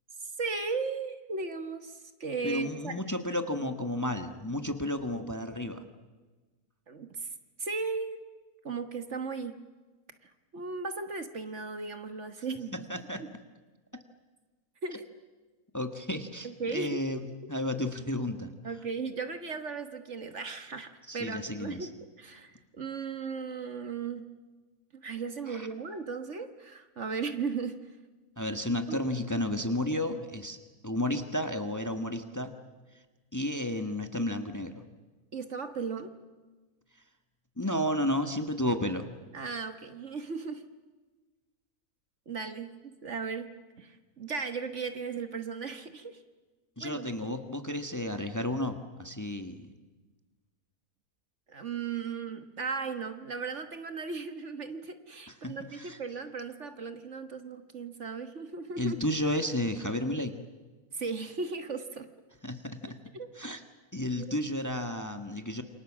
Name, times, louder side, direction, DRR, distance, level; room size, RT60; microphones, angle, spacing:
voice 1, 0.4-3.0 6.9-7.3 7.6-8.2 8.6-9.5 10.5-12.9 13.2-13.3 14.8-15.0 16.4-17.2 18.6-24.2 24.9-27.8 28.9-29.1 35.3-36.1 39.3-40.6 42.3-43.5 43.8-46.2 46.8-47.1 51.5-59.0 60.9-62.1 63.1-63.3 64.1-64.4, right 4 dB, 50° right, 9 dB, 1.6 m, -36 dB
voice 2, 2.4-5.8 12.9-13.2 15.7-18.5 21.1-21.9 25.5-25.7 28.4-30.6 30.8-32.5 33.3-34.7 37.6-39.0 46.8-49.7 55.4-56.0 58.8-60.3 62.4-62.8 63.3-63.6 63.9-65.6, left 1 dB, 10° left, 7 dB, 1.4 m, -32 dB
28.5 x 25.0 x 7.4 m, 1.3 s
omnidirectional pair, 1.6 m